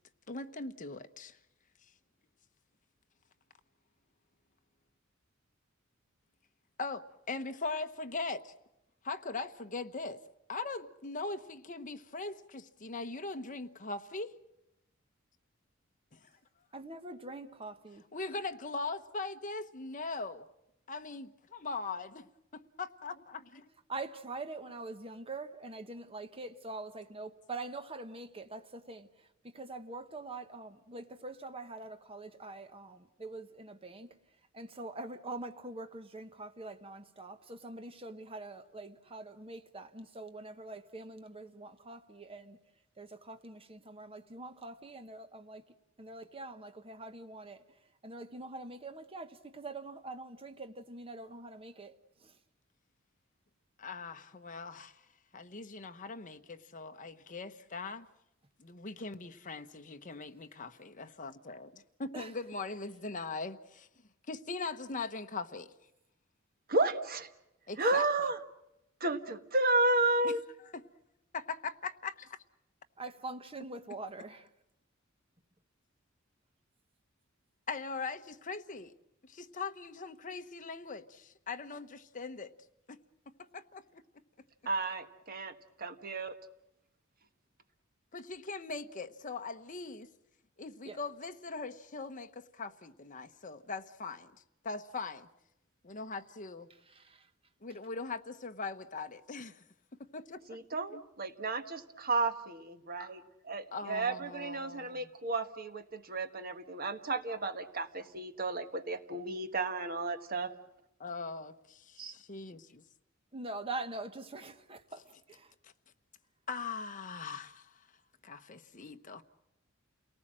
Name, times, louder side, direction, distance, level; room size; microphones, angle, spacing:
voice 1, 0.3-1.4 6.8-8.5 9.0-10.2 10.5-14.4 16.1-16.3 18.1-20.5 20.9-22.3 22.5-23.7 53.8-55.0 55.3-58.1 58.6-63.9 64.3-65.7 67.7-68.1 70.2-70.3 70.7-70.8 71.3-72.4 77.7-78.9 79.2-82.5 82.9-83.0 83.4-84.0 88.1-90.1 90.6-94.3 94.6-95.3 95.8-96.7 97.6-99.6 100.0-100.6 100.9-101.0 103.7-105.1 111.0-112.8 115.6-115.7 116.5-117.9 118.2-119.2, left 3 dB, 40° left, 1.0 m, -41 dB
voice 2, 16.7-18.3 23.9-34.1 34.5-42.6 43.0-45.6 46.0-52.4 62.1-62.3 73.0-74.5 90.9-91.0 96.7-97.3 113.3-115.5, right 2 dB, 25° right, 1.2 m, -44 dB
voice 3, 66.7-67.3 67.8-68.4 69.0-70.4 84.6-86.3 100.5-110.5 112.0-112.1, right 2 dB, 45° right, 1.5 m, -32 dB
29.0 x 19.0 x 7.6 m
head